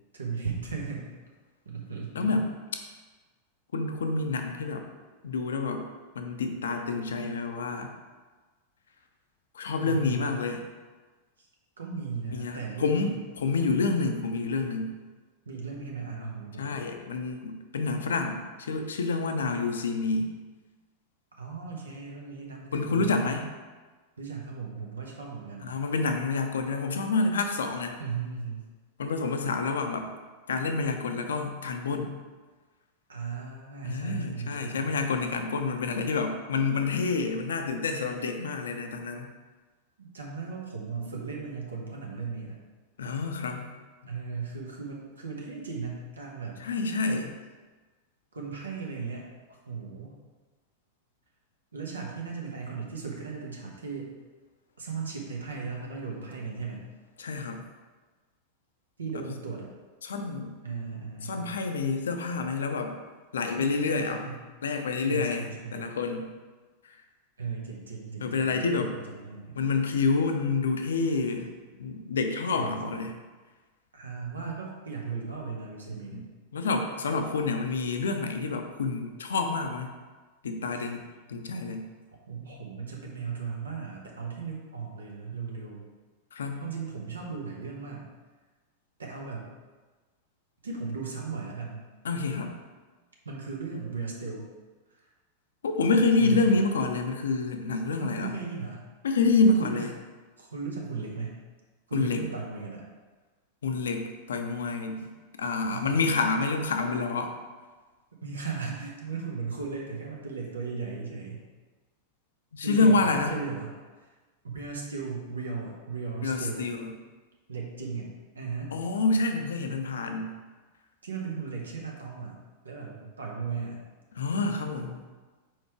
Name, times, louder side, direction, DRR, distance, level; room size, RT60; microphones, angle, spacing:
voice 1, 0.1-1.1 1.6-2.3 9.8-10.3 11.4-11.5 11.8-13.2 15.4-16.8 21.3-23.3 24.2-25.8 28.0-28.7 33.1-35.0 40.0-42.6 44.1-46.6 48.3-50.1 51.7-54.1 54.8-56.9 59.0-59.7 60.6-61.6 63.5-64.4 65.0-65.9 67.4-69.6 72.6-73.1 73.9-76.3 80.7-80.8 82.3-85.9 86.5-88.1 89.0-89.5 90.6-91.9 93.2-94.5 94.9-95.1 96.2-96.4 97.8-98.8 99.6-99.8 100.4-101.4 101.9-102.8 105.0-105.1 105.7-106.0 108.2-111.4 112.6-114.2 114.4-116.7 117.5-118.8 121.0-122.4 122.6-123.9, right 5 dB, 75° right, -2 dB, 1.0 m, -37 dB
voice 2, 2.1-2.5 3.7-4.9 5.2-5.9 6.2-7.9 9.5-10.6 12.3-14.9 16.6-20.3 22.7-23.4 25.6-28.0 29.0-30.1 30.5-32.2 33.8-39.3 43.0-43.7 46.6-47.3 57.2-57.6 60.0-60.5 61.2-63.0 63.3-64.2 64.6-66.3 66.8-67.0 68.2-68.9 69.6-71.5 71.8-73.1 76.1-76.2 76.5-79.9 80.4-81.0 81.3-81.8 86.3-86.6 92.0-92.6 95.6-98.3 99.0-99.9 101.9-102.2 103.6-105.1 105.4-107.3 112.5-113.3 116.2-116.9 118.7-120.3 124.1-125.0, left 3 dB, 65° left, 5 dB, 0.6 m, -28 dB
4.6 x 4.5 x 4.5 m, 1.3 s
figure-of-eight pair, 90°, 0 cm